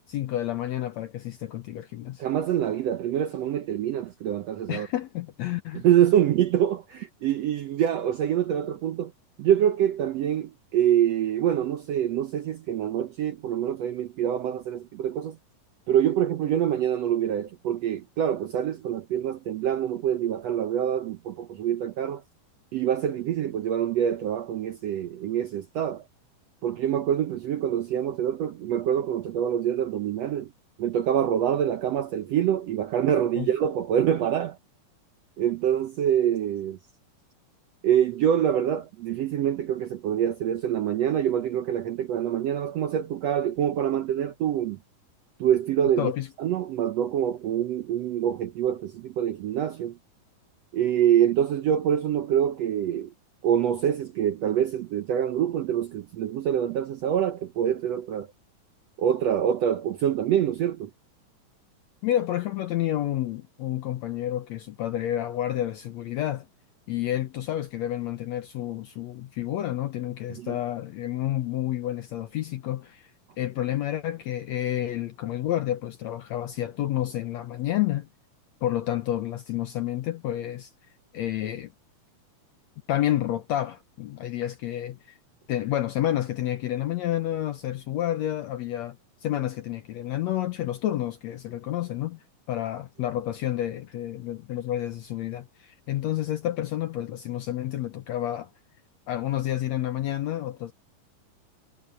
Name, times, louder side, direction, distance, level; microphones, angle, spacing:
voice 1, 0.1-2.2 4.7-5.8 33.4-33.5 46.0-46.3 62.0-66.5 66.9-73.1 73.4-78.1 78.6-80.7 81.1-81.7 82.9-85.2 85.5-98.5 99.1-100.7, left 12 dB, 75° left, 1.7 m, -29 dB
voice 2, 2.2-4.9 5.7-9.1 9.4-15.4 15.9-22.2 22.7-26.0 26.6-30.5 30.8-34.6 35.4-36.8 37.8-44.8 45.4-46.1 46.4-50.0 50.7-53.1 53.4-58.3 59.0-60.9 70.4-70.5, right 10 dB, 70° right, 1.6 m, -25 dB
omnidirectional pair, 4.0 m